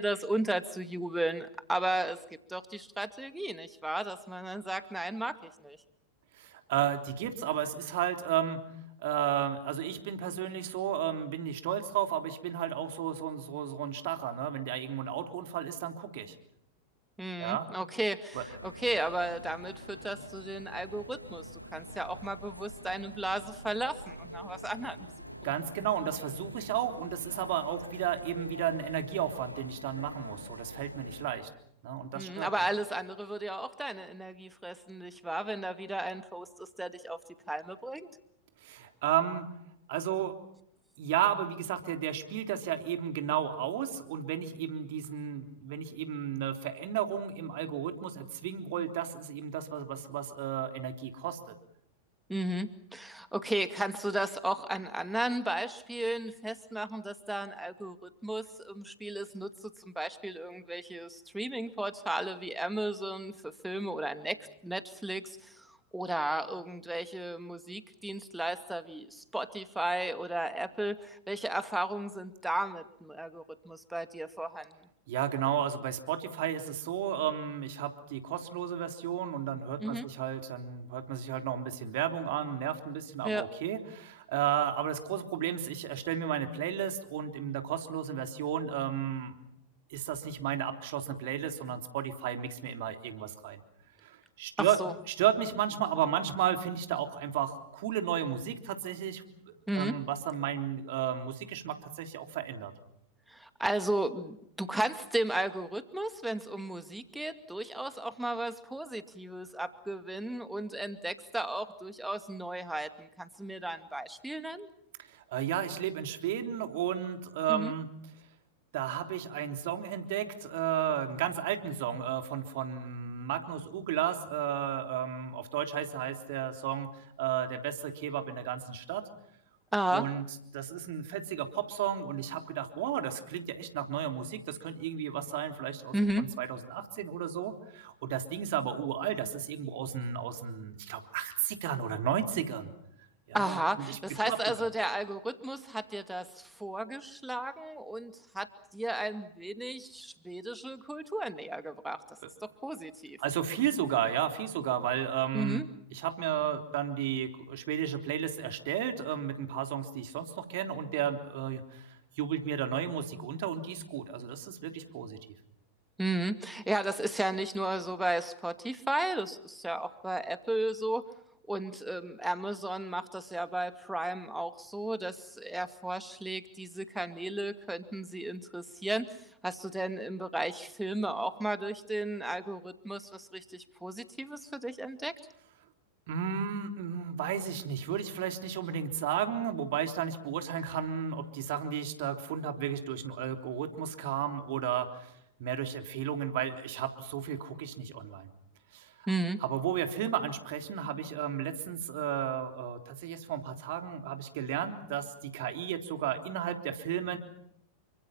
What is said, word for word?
das unterzujubeln. Aber es gibt doch die Strategie, nicht wahr? Dass man dann sagt: „Nein, mag ich nicht.“ Äh, die gibt's, aber es ist halt, ähm, äh also, ich bin persönlich so, ähm, bin nicht stolz drauf, aber ich bin halt auch so so 'n so so 'n Starrer, ne? Wenn da irgendwo 'n Autounfall ist, dann gucke ich, Mhm, ja? okay, Weil okay, aber damit fütterst du den Algorithmus. Du kannst ja auch mal bewusst deine Blase verlassen und nach was anderem suchen. Ganz genau, und das versuche ich auch, und das ist aber auch wieder eben wieder 'n Energieaufwand, den ich dann machen muss. So, das fällt mir nicht leicht, ne, und das Mhm, stört aber mich. alles andere würde ja auch deine Energie fressen, nicht wahr, wenn da wieder ein Post ist, der dich auf die Palme bringt? Ähm, also, ja, aber wie gesagt, der der spielt das ja eben genau aus, und wenn ich eben diesen wenn ich eben 'ne Veränderung im Algorithmus erzwingen will, das ist eben das, was was was, äh, Energie kostet. Mhm. Okay, kannst du das auch an anderen Beispielen festmachen, dass da 'n Algorithmus im Spiel ist? Nutzt du zum Beispiel irgendwelche Streamingportale wie Amazon für Filme oder Next Netflix oder irgendwelche Musikdienstleister wie Spotify oder Apple? Welche Erfahrungen sind da mit'm Algorithmus bei dir vorhanden? Ja, genau, also bei Spotify ist es so, ähm, ich habe die kostenlose Version, und dann hört man sich Mhm. halt dann hört man sich halt noch 'n bisschen Werbung an, nervt 'n bisschen, aber Ja. okay. Äh, aber das große Problem ist, ich erstelle mir meine Playlist, und in der kostenlosen Version, ähm, ist das nicht meine abgeschlossene Playlist, sondern Spotify mixt mir immer irgendwas rein. Ach Stört so. stört mich manchmal, aber manchmal finde ich da auch einfach coole neue Musik tatsächlich, ähm, Mhm. was dann meinen, äh, Musikgeschmack tatsächlich auch verändert. Also, du kannst dem Algorithmus, wenn's um Musik geht, durchaus auch mal was Positives abgewinnen und entdeckst da auch durchaus Neuheiten. Kannst du mir da 'n Beispiel nennen? Äh, ja, ich lebe in Schweden, und, Mhm. ähm, da habe ich einen Song entdeckt, äh, 'n ganz alten Song, äh, von von Magnus Ugglas. Äh, ähm, auf Deutsch heißt heißt der Song, äh, „Der beste Kebab in der ganzen Stadt“. Aha. Und das ist 'n fetziger Popsong, und ich habe gedacht: „Wow, das klingt ja echt nach neuer Musik. Das könnte irgendwie was sein, vielleicht aus von Mhm. zweitausendachtzehn oder so.“ Und das Ding ist aber uralt. Das ist irgendwo aus 'n aus 'n, ich glaube, Achtzigern oder Neunzigern. Ja, Aha, und ich das bin heißt also, der Algorithmus hat dir das vorgeschlagen und hat dir ein wenig schwedische Kultur nähergebracht. Das ist doch positiv. Also, viel sogar, ja, viel sogar, weil, ähm, Mhm. ich habe mir dann die k schwedische Playlist erstellt, ähm, mit 'n paar Songs, die ich sonst noch kenne, und der, äh, jubelt mir da neue Musik unter, und die ist gut. Also, das ist wirklich positiv. Mhm. Ja, das ist ja nicht nur so bei Spotify, das ist ja auch bei Apple so, und, ähm, Amazon macht das ja bei Prime auch so, dass er vorschlägt, diese Kanäle könnten sie interessieren. Hast du denn im Bereich Filme auch mal durch den Algorithmus was richtig Positives für dich entdeckt? Hm, hm, weiß ich nicht. Würde ich vielleicht nicht unbedingt sagen, wobei ich da nicht beurteilen kann, ob die Sachen, die ich da gefunden habe, wirklich durch 'n Algorithmus kamen oder mehr durch Empfehlungen, weil ich habe so viel gucke ich nicht online. Aber Mhm. wo wir Filme ansprechen, habe ich, ähm, letztens, äh, äh, tatsächlich erst vor 'n paar Tagen habe ich gelernt, dass die KI jetzt sogar innerhalb der Filmen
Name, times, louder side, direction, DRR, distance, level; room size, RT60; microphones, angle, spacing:
voice 1, 0.0-2.2 2.5-5.8 17.2-25.1 25.4-25.5 32.1-37.2 37.5-38.1 52.3-59.5 59.8-64.4 64.6-74.7 79.8-80.1 83.2-83.4 94.6-94.9 99.7-100.0 103.3-114.7 117.5-117.7 129.7-130.1 135.9-136.3 143.3-148.5 148.7-152.0 152.4-153.2 155.3-155.7 166.0-171.0 171.5-185.1 199.1-199.4, right 1 dB, 5° right, 10 dB, 2.3 m, -34 dB
voice 2, 6.4-8.6 9.0-16.3 17.4-17.7 18.3-18.4 25.4-31.5 31.8-32.5 38.6-39.5 39.9-40.3 41.0-51.5 75.1-89.4 89.9-93.6 94.0-94.8 95.1-102.7 115.0-117.9 118.7-126.9 127.2-129.0 129.9-130.2 130.5-142.7 143.3-143.6 143.9-144.0 144.2-144.4 153.2-155.6 155.9-165.2 186.1-195.1 195.4-198.3 198.7-199.1 199.4-207.2, right 10 dB, 50° right, 6 dB, 3.4 m, -33 dB
sound 1, 18.3-31.3, equal, 90° right, 2.4 m, -45 dB
29.5 x 25.5 x 5.8 m, 0.74 s
figure-of-eight pair, 90°, 0 cm